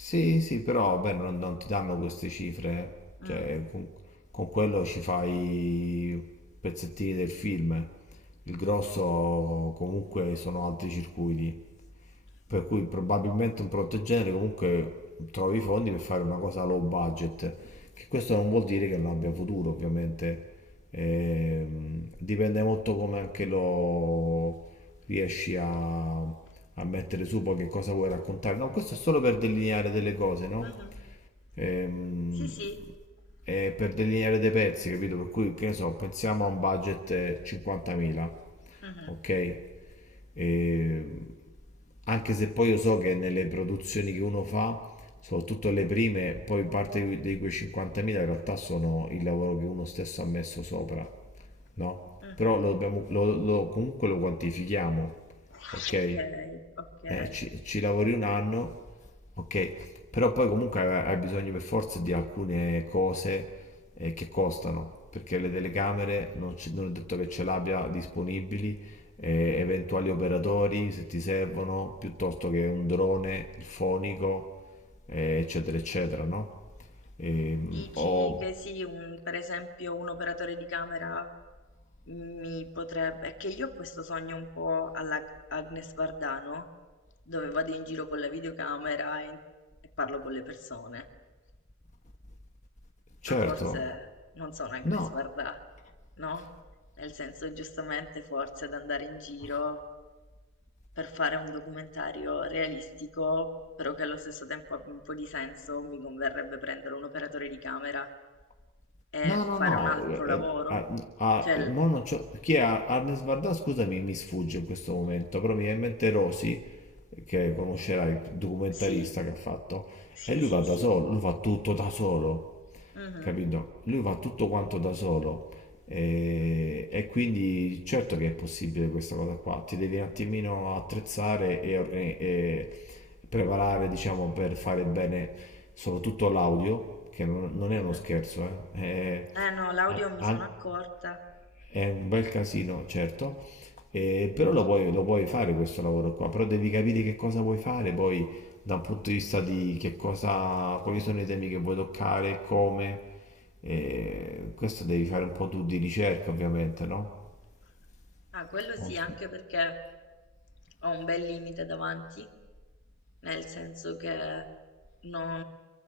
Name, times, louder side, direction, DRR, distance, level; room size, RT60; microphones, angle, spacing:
voice 1, 0.0-2.9 3.2-3.9 4.3-6.3 6.6-7.9 8.5-11.6 12.5-20.4 20.9-24.6 25.1-26.4 26.8-30.7 31.6-32.5 33.5-38.4 38.7-39.6 40.4-41.3 42.1-51.1 51.8-52.0 52.4-55.2 55.7-56.2 57.1-58.8 59.4-63.5 64.0-74.5 75.1-76.5 77.2-78.4 93.2-93.8 94.8-95.1 109.2-110.4 110.7-116.7 117.2-122.5 122.7-122.9 123.2-139.3 139.9-140.4 141.7-153.1 153.6-157.1 158.8-158.9, left 2 dB, 35° left, 3 dB, 1.3 m, -29 dB
voice 2, 30.6-31.0 32.3-32.8 38.8-39.2 52.2-52.5 55.5-57.4 77.7-81.3 82.1-85.2 85.5-86.7 87.3-89.4 90.0-91.1 93.3-94.1 94.3-95.6 96.2-96.4 97.0-99.8 101.0-103.5 103.8-108.1 109.1-110.8 111.4-111.7 118.7-119.1 120.2-120.9 122.9-123.4 137.7-138.1 139.3-141.2 158.3-159.8 160.8-162.3 163.2-164.5 165.0-165.4, left 3 dB, 65° left, 5 dB, 2.4 m, -34 dB
27.0 x 24.0 x 7.0 m, 1.3 s
head